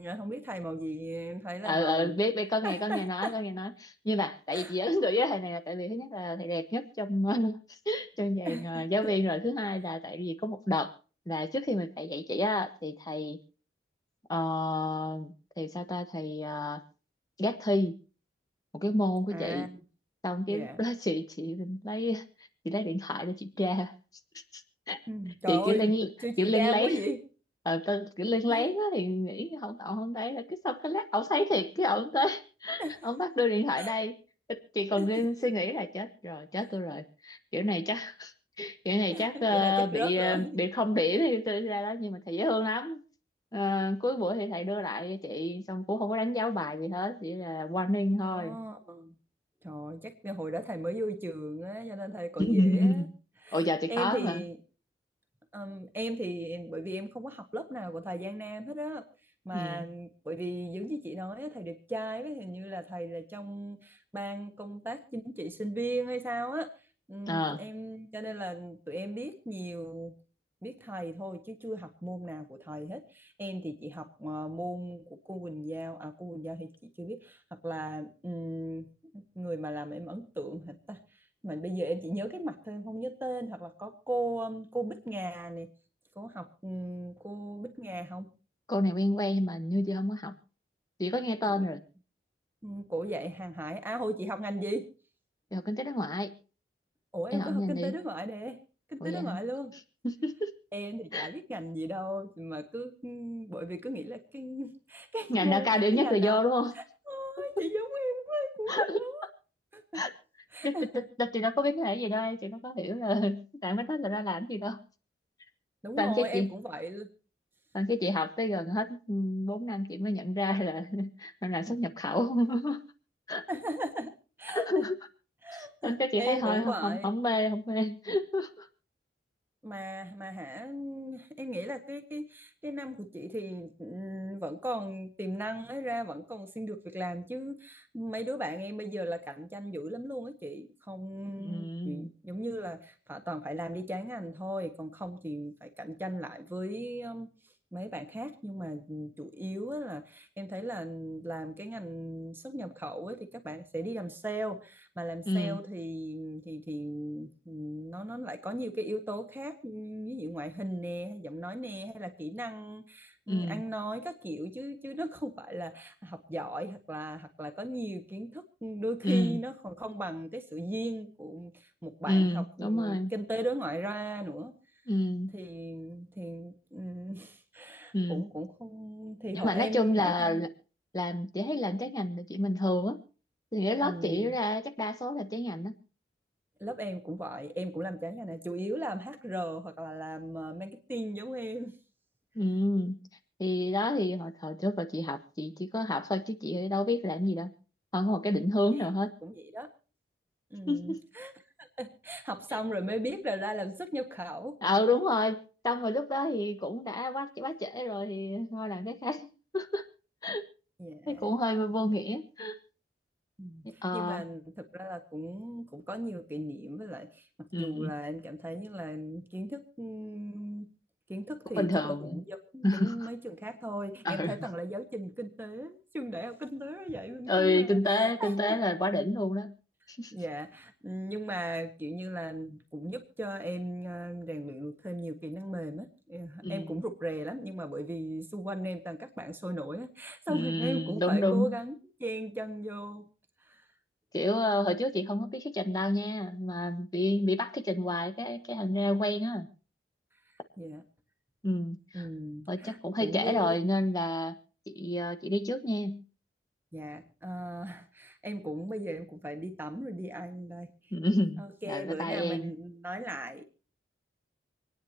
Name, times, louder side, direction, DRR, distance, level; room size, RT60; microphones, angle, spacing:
voice 1, 0.0-2.2 2.6-3.4 4.5-4.8 8.4-9.1 19.3-19.8 20.5-20.8 25.1-25.9 26.2-27.2 28.5-28.7 32.8-33.0 33.8-33.9 34.9-35.2 39.1-40.6 48.2-49.1 49.6-53.1 53.4-54.6 55.5-59.0 59.4-66.7 67.1-70.2 70.6-78.9 79.1-81.0 81.4-85.7 86.1-88.3 91.5-91.7 92.6-94.9 97.1-98.6 98.9-99.7 100.7-106.4 106.7-109.3 109.7-110.0 110.5-111.0 115.8-117.1 121.7-121.8 123.5-124.1 124.4-124.9 125.4-127.1 129.6-147.3 147.7-174.5 175.3-180.4 183.8-184.3 186.6-191.8 198.8-198.9 199.2-199.7 200.5-201.3 201.6-204.6 210.8-211.3 213.4-217.3 217.6-220.7 221.1-228.6 230.1-241.7 242.0-243.1 243.5-243.6 250.6-250.8 251.9-253.5 256.7-260.7 261.4-263.4, right 1 dB, 10° right, 7 dB, 1.5 m, -37 dB
voice 2, 1.6-7.6 7.9-10.9 11.3-13.4 14.3-16.8 17.4-17.9 18.7-19.7 20.2-22.2 22.6-23.9 24.5-24.6 24.9-25.0 25.5-26.1 26.4-27.0 27.6-34.1 34.5-38.3 38.6-43.0 43.5-48.6 52.4-53.0 53.5-54.4 59.5-59.8 67.3-67.6 88.7-90.4 91.0-91.8 95.5-96.3 97.3-97.9 99.0-99.4 100.0-100.5 101.1-101.3 105.3-106.7 108.7-109.0 109.9-110.1 110.6-114.8 116.0-116.5 117.7-122.9 123.3-123.4 124.5-124.9 125.5-128.7 141.4-142.1 155.3-155.6 163.3-163.6 169.0-169.4 172.1-173.1 174.9-175.3 177.9-178.2 179.3-180.5 180.9-183.0 183.5-185.8 192.3-193.0 193.4-197.5 197.9-199.1 200.7-201.0 202.5-202.6 204.6-209.3 209.5-209.8 210.2-210.4 211.1-212.6 213.8-214.2 217.5-217.9 221.6-222.2 222.6-223.0 224.0-224.3 227.3-229.5 229.9-230.1 236.4-236.8 240.3-241.5 244.1-249.5 251.4-252.0 252.5-254.4 254.7-256.0 260.9-262.5, left 1 dB, 20° left, 10 dB, 1.1 m, -30 dB
27.5 x 10.0 x 2.8 m, 0.37 s
head